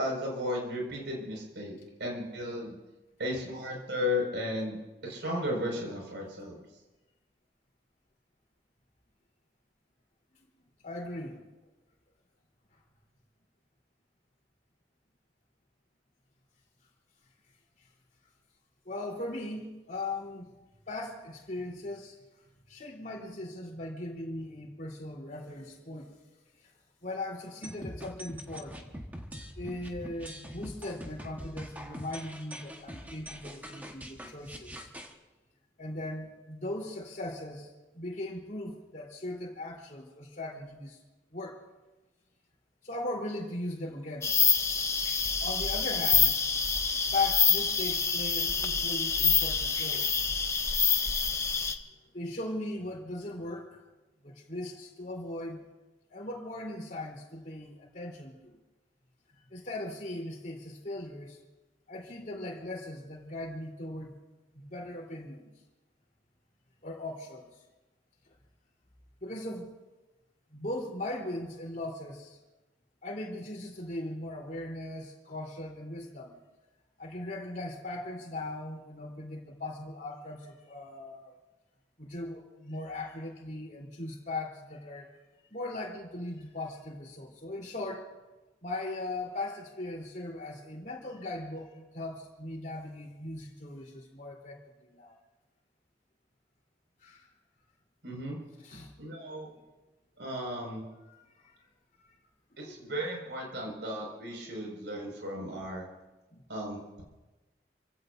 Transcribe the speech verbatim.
us avoid repeated mistake and build a smarter and a stronger version of ourselves. I agree. Well, for me, um, past experiences shape my decisions by giving me a personal reference point. When I've succeeded at something before, it boosted my confidence and reminded me that I'm capable of making good choices. And then those successes became proof that certain actions or strategies work. So I'm more willing to use them again. On the other hand, past mistakes play an equally important role. They show me what doesn't work, which risks to avoid, and what warning signs to pay attention to. Instead of seeing mistakes as failures, I treat them like lessons that guide me toward better opinions or options. Because of both my wins and losses, I make decisions today with more awareness, caution, and wisdom. I can recognize patterns now, you know, predict the possible outcomes of uh, which are more accurately, and choose paths that are more likely to lead to positive results. So, in short, my uh, past experience serve as a mental guidebook that helps me navigate new situations more effectively now. Mm-hmm. You know, um, it's very important that we should learn from our um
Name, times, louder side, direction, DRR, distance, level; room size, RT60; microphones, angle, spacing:
voice 1, 0.0-2.8 3.2-6.6 98.0-98.4 99.0-99.5 100.2-100.8 102.6-105.8 106.5-107.0, left 1 dB, 80° right, -1 dB, 5.7 m, -35 dB
voice 2, 10.8-11.4 18.8-20.5 20.9-22.2 22.7-26.1 26.6-26.7 27.0-28.8 29.6-34.9 35.8-41.0 41.3-41.6 42.8-44.4 45.4-46.3 47.1-50.1 51.2-51.4 52.1-53.8 54.2-55.6 56.1-58.6 59.5-61.4 61.9-64.1 64.5-65.4 66.8-67.6 69.2-69.7 70.5-72.4 73.0-76.4 77.0-81.4 82.0-85.1 85.5-88.1 88.6-94.6 94.9-95.2 97.0-97.3 98.6-98.9 101.0-101.6 102.0-102.1 102.6-102.9 106.3-106.4, left 2 dB, 45° left, -2 dB, 3.8 m, -39 dB
sound 1, 27.6-35.1, equal, 10° right, 1.4 m, -44 dB
sound 2, 44.2-51.8, left 5 dB, 15° left, 0.8 m, -26 dB
29.5 x 16.5 x 2.7 m, 1.1 s
head